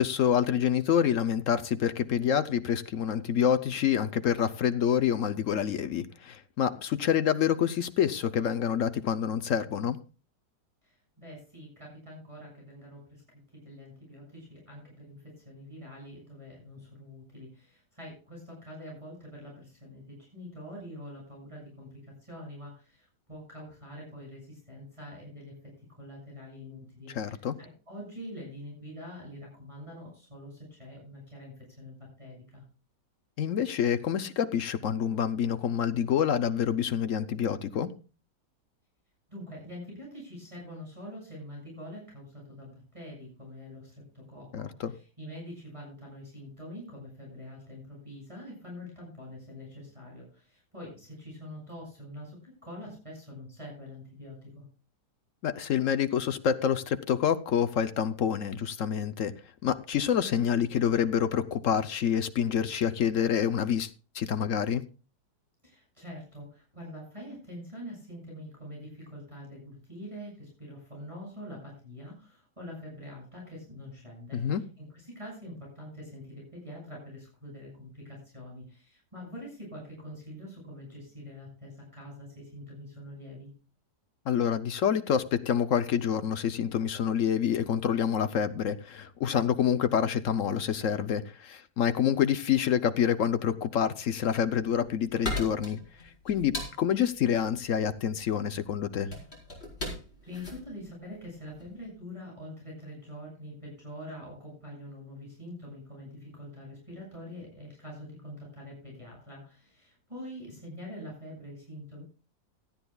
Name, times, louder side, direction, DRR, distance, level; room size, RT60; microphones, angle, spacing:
voice 1, 0.0-10.0 27.1-27.5 33.4-37.9 44.5-44.9 55.4-59.3 59.6-63.9 64.1-64.8 74.3-74.6 84.3-95.8 96.2-99.1, left 8 dB, 60° left, 11 dB, 0.8 m, -27 dB
voice 2, 10.8-13.2 13.5-25.6 25.9-32.6 39.3-54.6 65.6-83.5 100.2-112.0, left 1 dB, 15° right, -3 dB, 6.8 m, -45 dB
sound 1, 94.6-101.8, left 2 dB, 35° left, 4.5 m, -39 dB
17.5 x 13.0 x 2.3 m, 0.34 s
omnidirectional pair, 1.9 m